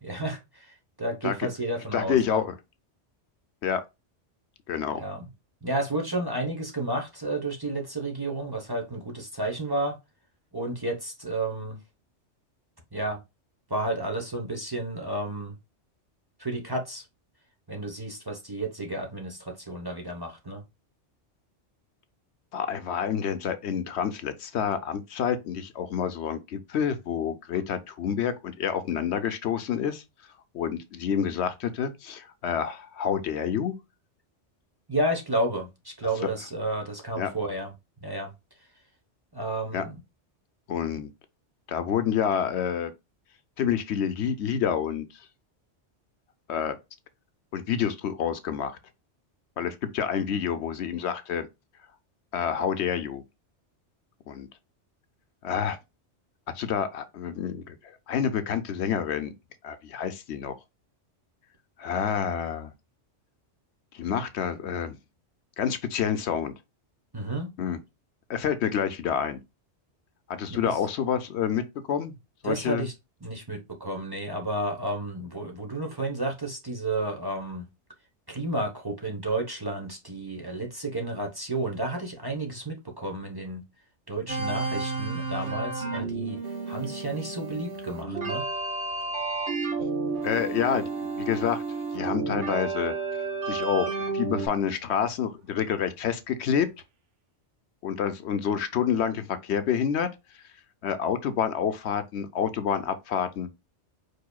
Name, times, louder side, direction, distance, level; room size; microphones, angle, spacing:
voice 1, 0.0-2.4 4.9-5.2 5.6-10.0 10.5-11.8 12.9-13.2 13.7-15.6 16.4-17.0 17.7-20.6 34.9-37.7 38.0-38.3 39.3-40.0 67.1-67.5 70.5-70.8 72.4-72.9 73.2-77.6 78.3-83.6 84.1-86.4 86.7-88.5, right 1 dB, 20° right, 0.9 m, -31 dB
voice 2, 1.9-2.5 3.6-3.8 4.7-5.0 22.5-30.0 30.5-33.7 37.2-37.3 39.7-39.8 40.7-41.1 41.7-42.9 43.6-45.1 46.5-46.8 47.5-48.8 49.6-51.5 52.3-53.2 54.3-54.5 55.4-55.8 56.5-59.3 59.6-60.6 61.8-62.7 63.9-65.0 65.6-66.5 67.6-67.8 68.3-69.4 70.3-72.1 72.4-72.9 90.2-92.9 93.5-93.9 94.1-96.7 97.8-100.1 100.8-103.5, left 8 dB, 70° left, 0.9 m, -28 dB
sound 1, 84.3-94.5, right 4 dB, 70° right, 2.1 m, -31 dB
sound 2, 87.5-88.6 88.9-96.8, right 12 dB, 90° right, 1.2 m, -47 dB
4.8 x 4.8 x 2.2 m
omnidirectional pair, 1.2 m